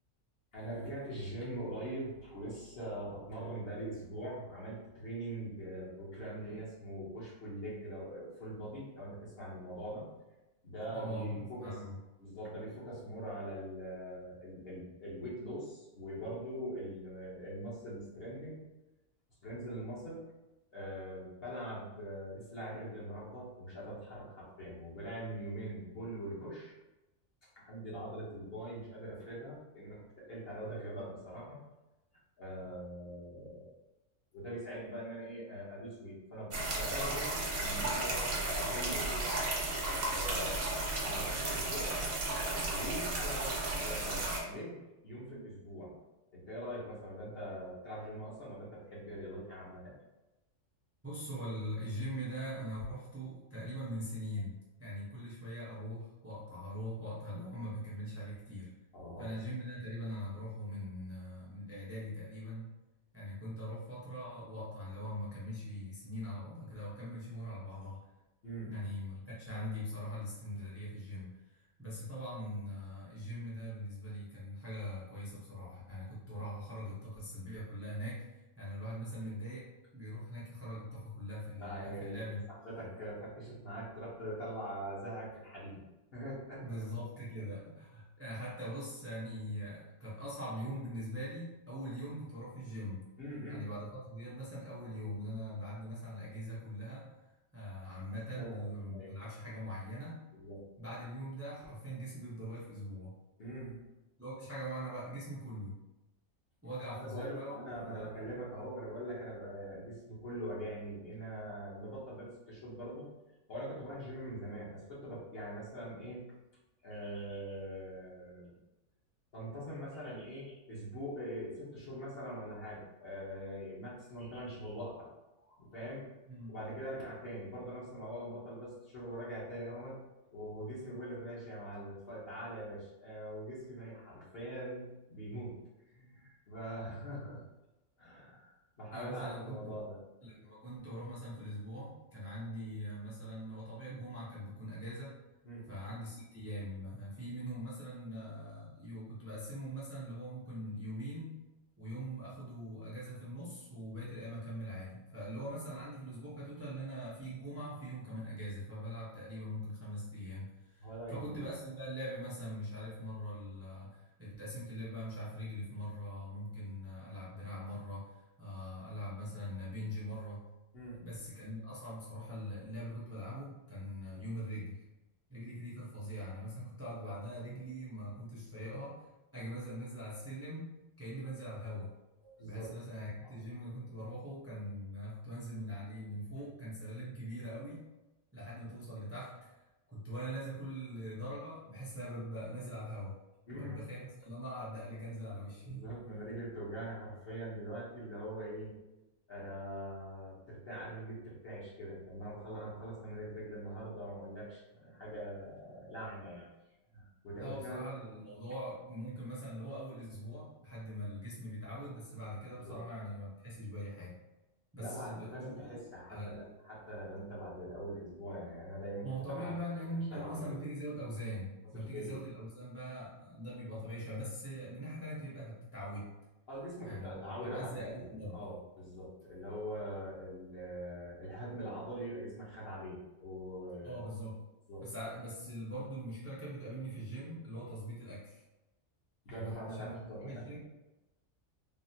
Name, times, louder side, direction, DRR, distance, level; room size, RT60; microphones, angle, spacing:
voice 1, 0.5-10.1 10.6-11.8 12.2-18.7 19.4-20.2 20.7-26.7 27.6-31.6 32.4-33.7 34.3-37.3 37.6-39.5 40.1-40.6 41.0-42.0 42.6-46.0 46.3-49.9 58.9-59.3 68.4-68.7 81.6-82.2 82.6-85.8 86.1-86.6 93.2-93.7 98.4-98.6 98.9-99.1 100.3-100.6 103.4-103.8 106.9-113.1 113.5-116.2 116.8-118.6 119.3-125.1 125.4-126.1 126.5-130.0 130.3-135.6 135.9-137.4 138.0-140.0 145.4-145.7 160.8-161.4 170.7-171.2 182.2-182.7 183.2-183.4 193.5-193.8 195.6-198.7 199.3-206.5 206.9-207.8 212.5-212.8 214.8-219.5 220.1-220.6 221.7-222.2 226.5-234.0 234.7-234.8 239.2-240.6, right 1 dB, 50° left, -7 dB, 1.1 m, -43 dB
voice 2, 10.9-12.0 51.0-58.7 59.2-62.7 63.1-68.0 68.7-79.7 79.9-82.4 82.8-82.9 86.6-93.1 93.5-97.0 97.5-100.2 100.8-103.1 104.2-105.8 106.6-107.6 107.9-108.1 126.3-126.5 138.9-139.8 140.2-145.1 145.7-151.3 151.8-170.4 170.9-174.8 175.3-179.0 179.3-181.9 182.4-187.8 188.3-189.5 189.9-193.1 193.5-195.9 207.4-214.1 214.7-215.8 216.1-216.4 219.0-226.1 226.8-228.4 233.8-234.4 234.8-238.4 239.3-240.6, equal, 20° right, -8 dB, 0.4 m, -42 dB
sound 1, 36.5-44.4, right 2 dB, 55° right, 0.8 m, -34 dB
3.5 x 2.1 x 2.7 m, 1.0 s
omnidirectional pair, 1.4 m